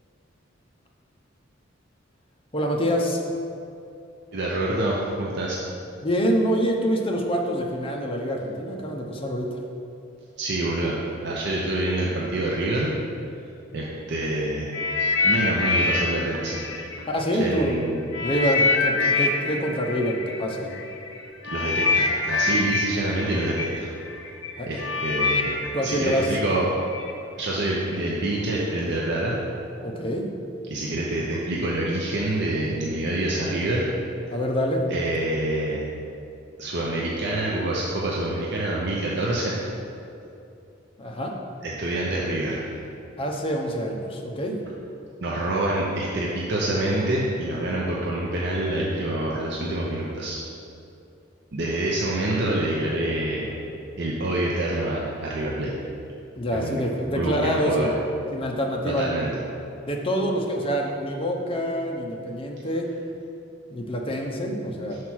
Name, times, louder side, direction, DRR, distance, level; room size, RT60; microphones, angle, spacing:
voice 1, 2.5-3.2 6.0-9.6 17.1-17.8 18.2-20.7 24.6-24.9 25.7-26.4 29.8-30.3 34.3-34.8 41.0-41.4 43.2-44.6 56.4-57.9 58.3-59.3 59.9-62.9 63.7-65.0, equal, 25° left, 1 dB, 0.7 m, -26 dB
voice 2, 4.3-5.6 10.4-12.9 13.7-14.8 15.2-16.6 17.4-18.0 21.5-23.9 24.7-26.7 27.4-29.4 30.7-33.9 34.9-35.8 36.6-39.6 41.6-42.6 45.2-50.4 51.5-53.6 54.0-55.7 56.5-56.8 57.1-57.9 58.9-59.3, right 1 dB, 55° right, -4 dB, 0.7 m, -26 dB
sound 1, 14.7-17.6 18.1-27.1 27.8-28.0, left 3 dB, 60° left, 0.7 m, -25 dB
5.8 x 4.6 x 6.2 m, 2.7 s
head